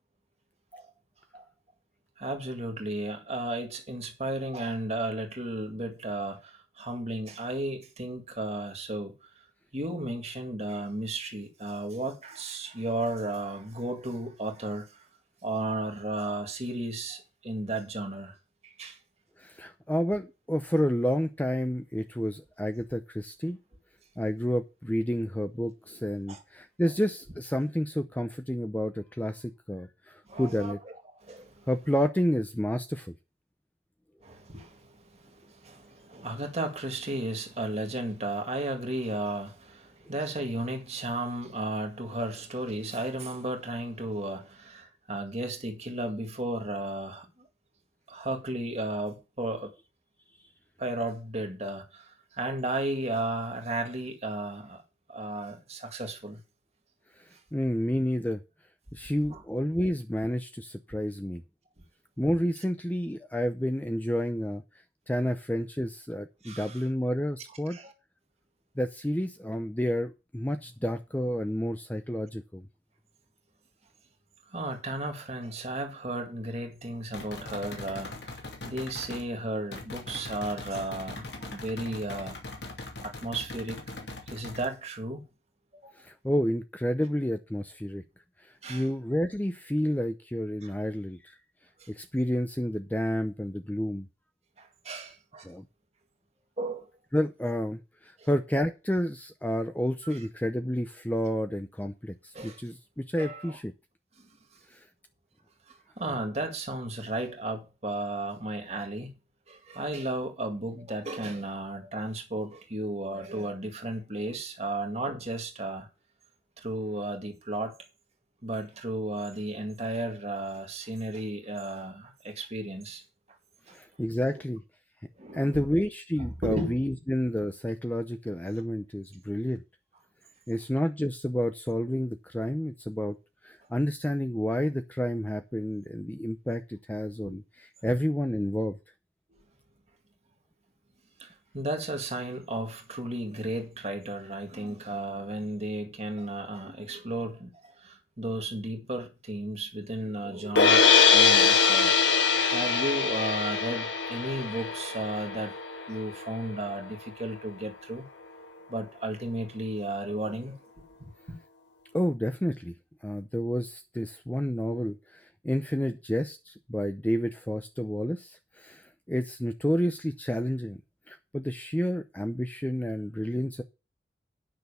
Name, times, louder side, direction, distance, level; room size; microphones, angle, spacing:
voice 1, 2.2-9.4 9.7-15.1 15.4-18.4 18.6-19.0 26.3-26.4 30.3-30.8 31.2-31.7 34.2-47.5 48.1-49.7 50.8-54.8 55.1-56.4 59.3-59.4 65.2-65.3 66.4-66.8 67.7-67.9 74.5-82.4 83.0-83.8 84.3-85.2 85.8-85.9 88.6-88.9 90.6-90.7 94.6-95.5 96.6-96.9 98.2-98.3 100.1-100.2 102.3-102.6 103.2-103.6 104.2-104.3 105.7-109.1 109.5-115.9 116.6-117.7 118.4-123.0 123.7-123.8 124.3-124.4 125.2-125.6 126.2-126.7 137.2-137.3 137.9-138.0 139.3-139.4 141.2-155.6 155.9-158.1 158.7-160.6 161.0-161.4, right 1 dB, 35° right, 2.1 m, -34 dB
voice 2, 19.4-23.6 24.2-30.8 31.7-33.1 50.4-50.5 57.2-58.4 58.9-61.4 62.2-64.6 65.1-67.8 68.8-72.7 86.0-88.0 88.4-91.4 91.9-94.1 95.4-95.6 97.1-103.7 104.7-104.8 123.7-124.6 125.3-129.6 130.5-133.2 133.4-138.8 161.9-162.7 163.0-170.8 171.1-173.6, equal, 10° left, 0.6 m, -30 dB
sound 1, 77.1-79.3 79.7-84.7, left 2 dB, 65° left, 2.4 m, -41 dB
sound 2, 150.6-156.7, left 5 dB, 85° left, 1.6 m, -22 dB
9.5 x 6.2 x 6.8 m
head